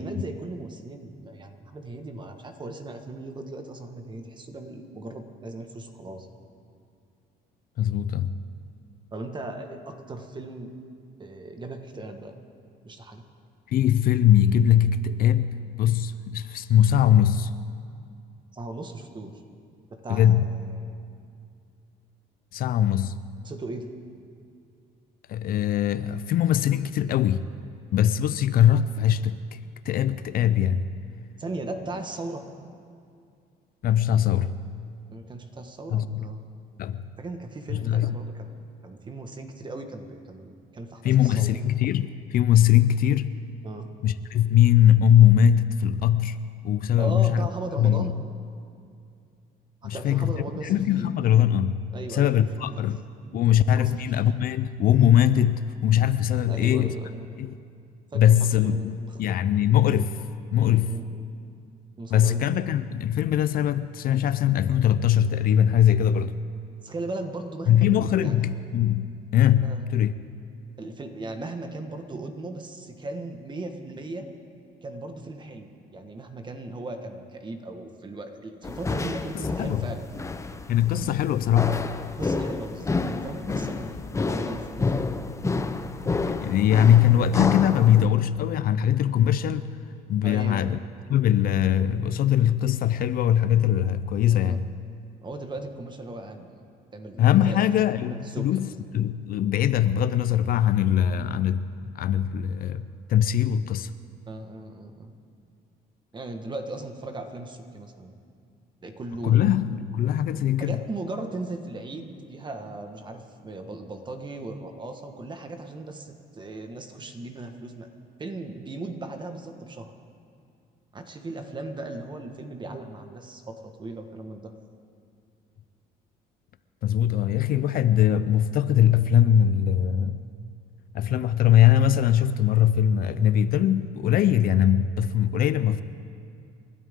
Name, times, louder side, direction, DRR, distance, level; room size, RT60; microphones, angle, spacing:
voice 1, 0.0-6.3 9.1-10.7 11.2-12.4 12.8-13.2 18.5-19.4 19.9-21.0 23.4-23.9 31.4-32.4 35.1-36.5 37.2-38.5 38.8-41.6 43.6-43.9 47.0-48.2 49.8-51.1 51.9-52.9 53.2-54.0 56.5-57.4 58.1-59.3 60.6-61.3 62.0-62.4 66.8-67.9 68.2-68.5 69.6-69.8 70.8-74.3 74.8-80.1 82.2-85.1 90.2-90.6 94.2-94.6 95.2-96.5 96.9-97.6 98.1-98.8 104.3-105.1 106.1-108.1 108.8-109.7 110.6-117.9 118.2-119.9 120.9-124.5, right 2 dB, 25° right, 6 dB, 1.5 m, -37 dB
voice 2, 7.8-8.4 13.7-17.5 20.1-20.4 22.5-23.2 25.3-27.5 27.9-29.6 29.9-30.8 33.8-34.5 35.9-36.3 36.8-37.1 37.7-38.1 41.0-43.4 44.0-46.4 46.6-47.5 47.8-48.1 49.8-53.1 53.3-56.9 57.4-57.5 58.1-60.2 60.5-60.9 62.1-66.3 67.7-70.1 79.3-79.9 80.7-81.8 86.0-89.7 90.1-90.8 91.1-94.6 97.2-103.9 109.2-110.8 126.8-130.3 130.9-135.8, left 10 dB, 60° left, 13 dB, 0.5 m, -21 dB
sound 1, 78.6-88.1, left 3 dB, 15° left, 0.7 m, -29 dB
29.0 x 13.0 x 3.7 m, 2.4 s
cardioid pair, 110°, 17 cm